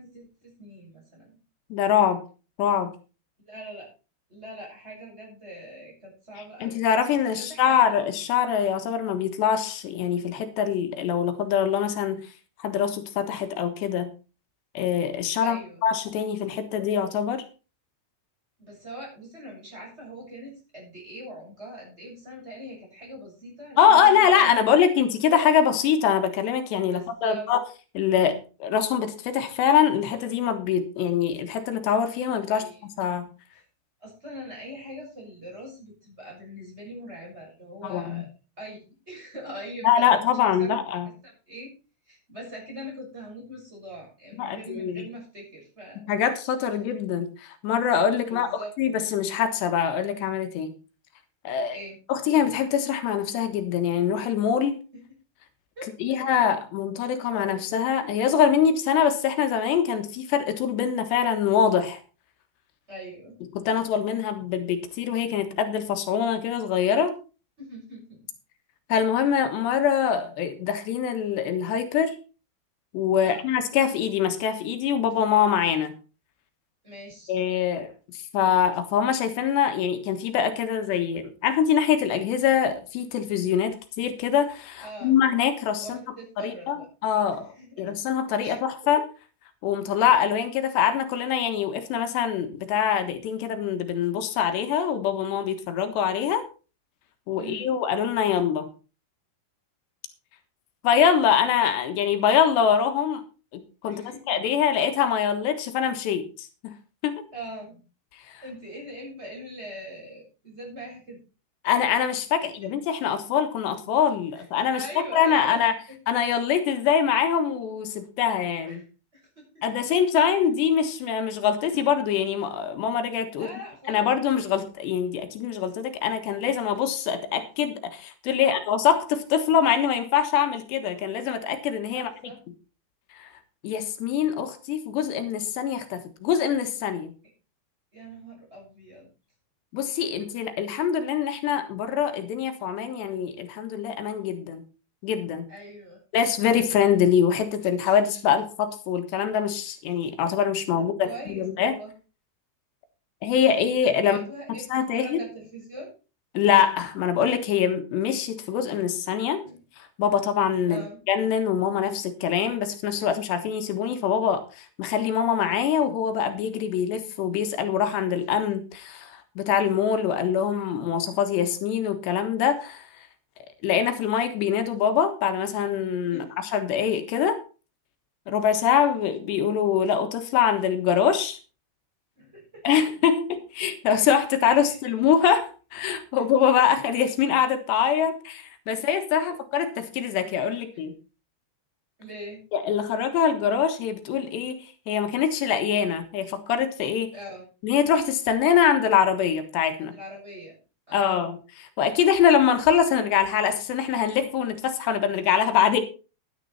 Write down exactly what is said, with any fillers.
ست سنين مثلا. ده رعب رعب. لا لا لا لا لا حاجة بجد كانت صعبة انت قوي. تعرفي ان وكذا حاجة. الشعر الشعر يعتبر ما بيطلعش يعني في الحتة ال- لو لا قدر الله مثلا حد راسه اتفتحت او كده، آه، الشعر ما ايوه بيطلعش تاني في الحتة دي يعتبر. بس هو بصي انا مش عارفة هو كانت قد ايه وعمقها قد ايه، بس انا متهيألي هي كانت حاجة بسيطة اه لان اه لا هي لا انا بقول لك انت كده حاجة بسيطة، انا بكلمك يعني لا قدر بالظبط. الله اللي راسهم بتتفتح فعلا الحتة دي ما بي يعني الحتة اللي اتعور فيها ما بيطلعش منها ايوه شعر. اصلا انا اي حاجة في الراس بتبقى بالنسبة لي مرعبة اللي هو طبعا. اي اي لا لا بجد مش طبعا عارفة انا كنت لا. حاسة بايه، بس اكيد انا كنت هموت من الصداع من لا غير من غير دي ما افتكر ف حاجات خطر جدا. مرة اقول لك بقى بالظبط. اختي، بس مش حادثة بقى، اقول لك عملت ايه. آه، ايه اختي كانت بتحب تسرح مع نفسها جدا، يعني نروح المول تلاقيها منطلقة مع نفسها. هي اصغر مني بسنة، بس احنا زمان كان في فرق طول بيننا فعلا واضح. ايوه كنت انا اطول منها ب- بكتير، وهي كانت قد الفصعونة كده صغيرة. فالمهم مرة داخلين ال- الهايبر، وانا اه ماسكاها في ايدي ماسكاها في ايدي وبابا وماما معانا. ماشي. إيه، ف... فهم شايفيننا، يعني كان في بقى كده زي عارفه انت ناحيه الاجهزه في تلفزيونات كتير كده. اه هم هناك رسمها واقفة تتفرج بطريقه، بقى. اه رسمها بطريقه تحفه، ومطلعه الوان كده. فقعدنا كلنا يعني وقفنا مثلا بتاع دقيقتين كده بن- بنبص عليها، وبابا وماما بيتفرجوا عليها وايه، امم وقالوا لنا يلا. فيلا انا يعني بيلا وراهم، كنت ماسكه ايديها لقيتها ما يلتش فانا مشيت. اه انت ايه ده، ايه الب- إيه ال- بالذات بايحة كده. انا انا مش فاكره يا بنتي، احنا اطفال كنا اطفال، فانا مش ايوه فاكره انا ايوه انا انا يليت ازاي معاهم وسبتها يعني. at the same time دي مش مش غلطتي برضو يعني. ما- ماما رجعت لا تقول لا انا خالص. برضو مش غلط، يعني دي اكيد مش غلطتك، انا كان لازم ابص اتاكد. تقول لي انا وثقت في طفله مع ان ما ينفعش اعمل كده، كان لازم اتاكد ان هي صح صح. معاكي. ياسمين اختي في جزء من الثانيه اختفت، جزء من الثانيه. يا نهار ابيض. بصي انت الحمد لله ان احنا بره الدنيا في عمان، يعني الحمد لله امان جدا جدا. ايوه ناس very friendly، وحتة الحوادث بقى الخطف والكلام ده مش يعني اعتبر مش طب موجودة الحمد كويس لله. والله. هي ايه لما لقيتوها ايه نفسها بتتفرج على تاهت. التلفزيون. لا ما انا بقول لك هي مشيت في جزء من الثانية. بابا طبعا اه اتجنن وماما نفس الكلام، بس في نفس الوقت مش عارفين يسيبوني، فبابا مخلي ماما معايا، وهو بقى بيجري بيلف وبيسأل، وراح عند الأمن بتاع المول وقال لهم مواصفات ياسمين والكلام ده. لقينا في المايك بينادوا بابا بعد مثلا عشر دقايق كده، ربع ساعة، ب- بيقولوا لقوا طفلة عند الجراج. لو سمحت تعالوا استلموها. وبابا بقى أخد ياسمين قعدت تعيط. بس هي الصراحة فكرت تفكير ذكي، أقول لك إيه. ليه. اللي خرجها الجراج هي بتقول إيه، هي ما كانتش لقيانة، هي فكرت في إيه، اه إن هي تروح تستنانا عند العربية عند بتاعتنا. العربية. اه اه واكيد احنا لما نخلص هنرجع لها، على اساس ان احنا هنلف ونتفسح ونبقى نرجع لها بعدين.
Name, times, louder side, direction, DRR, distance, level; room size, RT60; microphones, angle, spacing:
voice 1, 0.0-1.4 3.5-3.8 4.3-6.8 7.1-7.8 15.4-15.8 18.6-24.9 26.8-27.5 32.5-32.8 34.0-38.3 38.6-40.8 41.2-41.7 42.1-46.1 48.2-48.7 51.7-52.0 55.7-56.2 62.9-63.4 67.6-68.2 73.2-73.5 76.8-77.4 84.8-85.2 85.8-86.9 87.6-87.8 88.4-88.6 97.4-97.7 103.9-104.2 107.3-107.8 108.4-111.2 112.4-112.5 114.3-114.4 114.7-115.6 118.6-118.8 119.1-119.6 123.3-124.1 128.4-128.6 131.9-132.4 137.9-139.1 145.5-146.0 150.8-151.9 154.0-155.9 159.4-159.6 160.7-161.0 176.1-176.3 182.2-182.6 184.6-184.8 188.7-188.8 189.2-189.3 192.0-192.4 197.1-197.5 199.8-200.6 200.9-201.2, equal, 15° right, -2 dB, 6.9 m, -42 dB
voice 2, 1.7-2.2 2.6-2.9 6.6-12.3 12.6-14.1 14.8-17.4 23.8-27.6 28.0-32.6 33.0-33.3 37.8-38.2 39.8-41.1 44.4-45.1 46.1-50.7 51.5-51.8 52.1-54.8 56.0-62.0 63.6-67.1 68.9-72.2 72.9-75.9 77.3-86.0 86.4-87.5 87.8-89.0 89.6-96.5 97.3-98.7 100.8-103.2 103.5-106.7 107.0-107.2 108.3-108.4 111.7-115.7 116.1-118.8 119.6-123.5 123.9-132.1 133.1-133.3 133.6-137.1 139.7-144.6 145.0-145.5 146.1-151.8 153.2-154.2 154.7-155.2 156.4-159.4 159.8-160.8 161.1-172.9 173.6-176.3 176.5-177.4 178.3-181.4 182.7-190.9 192.5-197.1 197.6-200.0 200.9-205.8, left 8 dB, 90° left, 7 dB, 3.6 m, -24 dB
13.0 x 10.0 x 4.2 m, 0.34 s
omnidirectional pair, 4.8 m